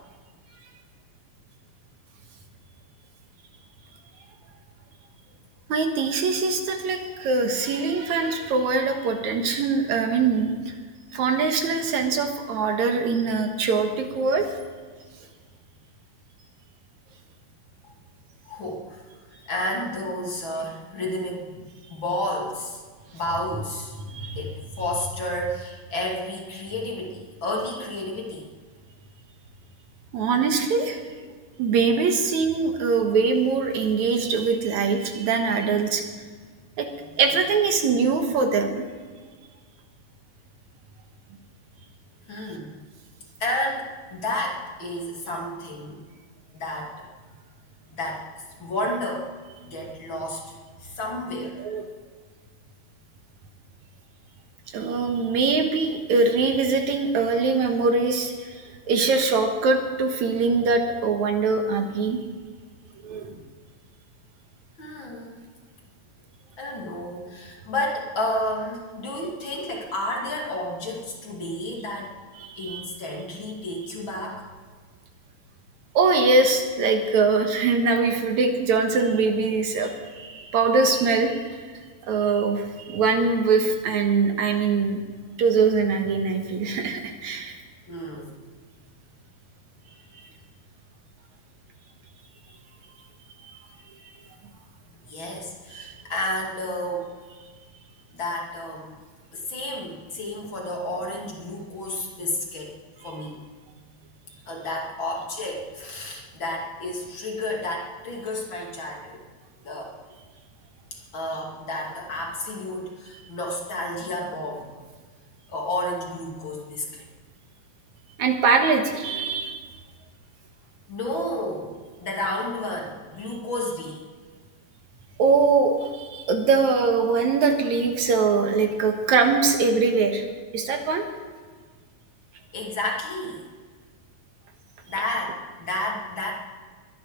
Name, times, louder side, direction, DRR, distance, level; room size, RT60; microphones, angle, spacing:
voice 1, 5.7-10.7 11.1-14.5 24.1-24.4 30.1-31.0 31.6-36.0 36.8-36.9 37.2-38.8 51.6-51.9 54.7-62.2 63.0-63.4 72.4-72.8 75.9-85.0 85.4-87.6 90.2-90.3 95.7-95.8 118.2-119.6 125.2-130.3 130.5-131.1, right 4 dB, 75° right, 5 dB, 2.7 m, -22 dB
voice 2, 18.5-19.0 19.5-21.6 21.9-22.8 23.1-24.0 24.4-28.5 37.1-37.2 42.3-42.7 43.4-46.0 46.5-47.1 47.9-48.3 48.6-49.3 49.6-51.6 64.8-65.4 66.6-72.1 72.5-74.4 87.9-88.4 95.0-97.1 98.1-98.9 99.3-102.7 103.0-103.5 104.5-109.2 109.6-110.0 111.1-114.7 115.5-117.1 120.9-124.0 132.5-133.4 134.9-136.3, left 1 dB, 40° left, -1 dB, 3.1 m, -31 dB
22.0 x 10.5 x 5.2 m, 1.5 s
omnidirectional pair, 3.4 m